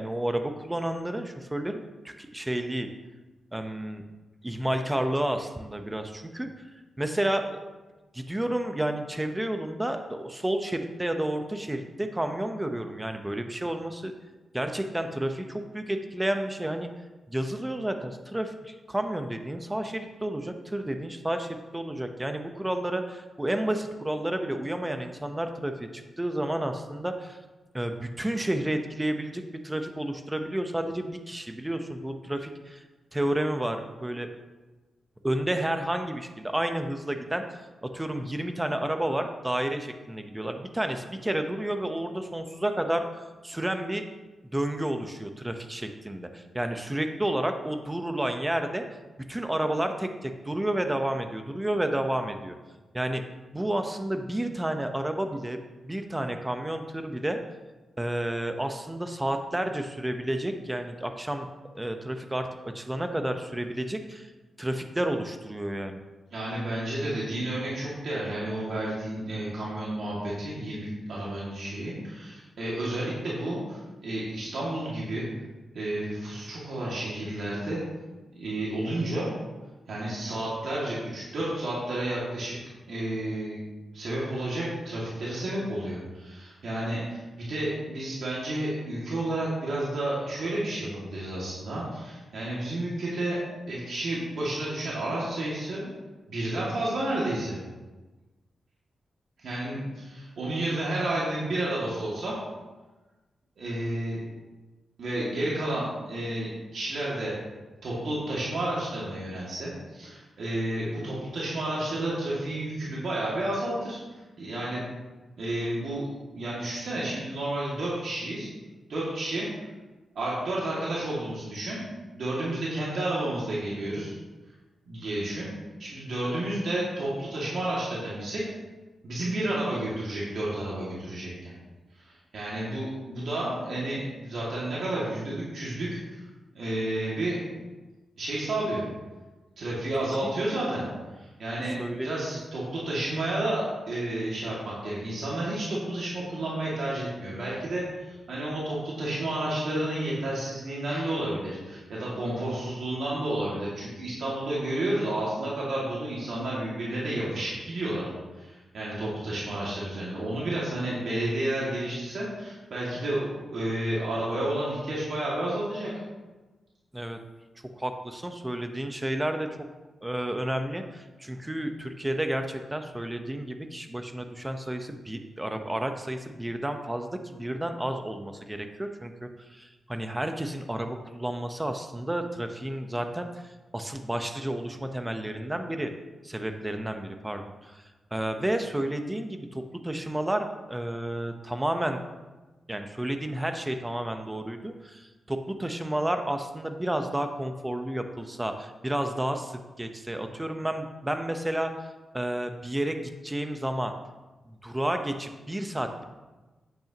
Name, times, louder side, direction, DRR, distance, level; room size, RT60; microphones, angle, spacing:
voice 1, 0.0-2.9 3.5-4.0 4.4-6.6 7.0-7.6 8.1-14.1 14.5-16.9 17.3-27.4 27.7-32.8 33.1-34.3 35.2-37.4 37.8-44.0 44.5-48.8 49.3-52.5 52.9-53.2 53.5-57.4 58.0-61.5 61.7-64.3 64.6-66.0 140.1-140.6 141.6-142.4 166.9-167.2 167.7-169.5 170.0-183.3 183.7-185.9 186.2-187.8 188.1-192.0 192.7-201.7 202.1-203.9 204.5-206.0, right 1 dB, 15° right, 6 dB, 0.9 m, -31 dB
voice 2, 66.3-75.3 75.7-77.8 78.4-79.3 79.9-82.6 82.9-83.6 83.9-93.4 93.7-95.9 96.3-97.6 99.4-102.4 103.6-104.2 105.0-107.3 107.8-114.0 114.4-114.9 115.4-116.1 116.4-118.5 118.9-119.5 120.2-121.8 122.2-124.2 124.9-125.5 125.8-128.4 129.0-131.5 132.0-136.2 136.5-137.4 138.2-138.8 139.6-140.8 141.2-165.9, right 1 dB, 70° right, -6 dB, 2.2 m, -31 dB
9.1 x 8.5 x 3.0 m, 1.2 s
cardioid pair, 60°, 0 cm